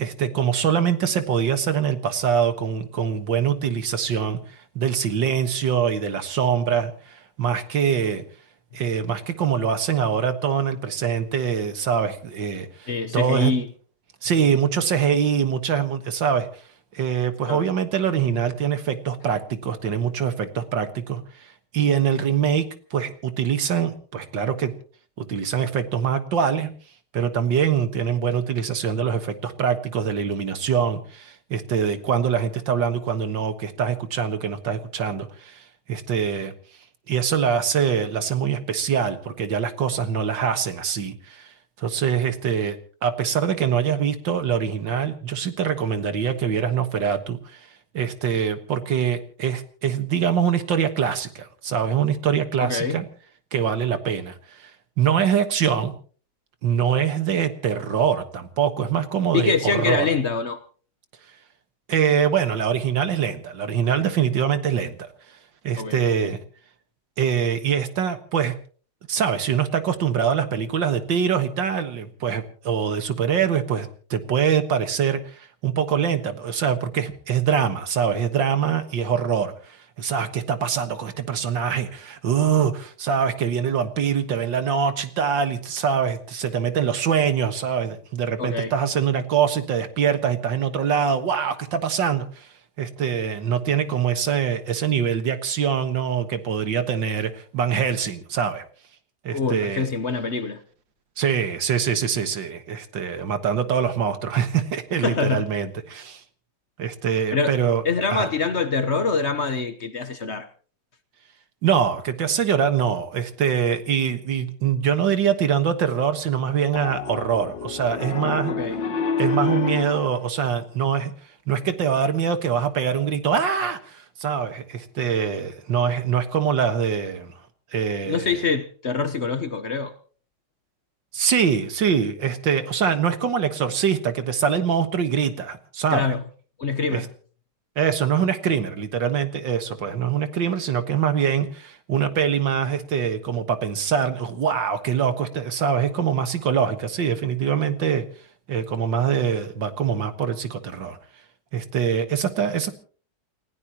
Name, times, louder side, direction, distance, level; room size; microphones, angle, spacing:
voice 1, 0.0-8.2 8.7-13.5 14.2-16.5 16.9-21.5 21.7-24.7 25.2-26.7 27.1-36.5 37.1-47.6 47.9-53.0 53.5-54.7 55.0-55.9 56.6-60.1 61.9-65.1 65.6-66.4 67.2-68.5 69.1-92.5 92.8-98.6 99.2-99.9 101.2-106.2 106.8-107.8 108.1-108.3 111.6-118.5 119.2-121.1 121.5-127.4 127.7-128.3 131.1-136.1 136.9-137.1 137.8-148.1 148.5-151.0 151.5-152.7, right 8 dB, 90° right, 2.2 m, -24 dB
voice 2, 12.9-13.7 17.5-17.7 52.6-53.0 59.3-60.6 65.8-66.0 88.4-88.7 99.3-100.6 105.0-105.5 107.3-107.6 107.8-110.5 118.5-118.8 128.1-129.9 135.9-136.2 136.6-137.1, left 4 dB, 45° left, 1.2 m, -25 dB
Piano, 116.7-120.2, left 5 dB, 85° left, 2.0 m, -27 dB
29.5 x 16.0 x 3.0 m
omnidirectional pair, 2.0 m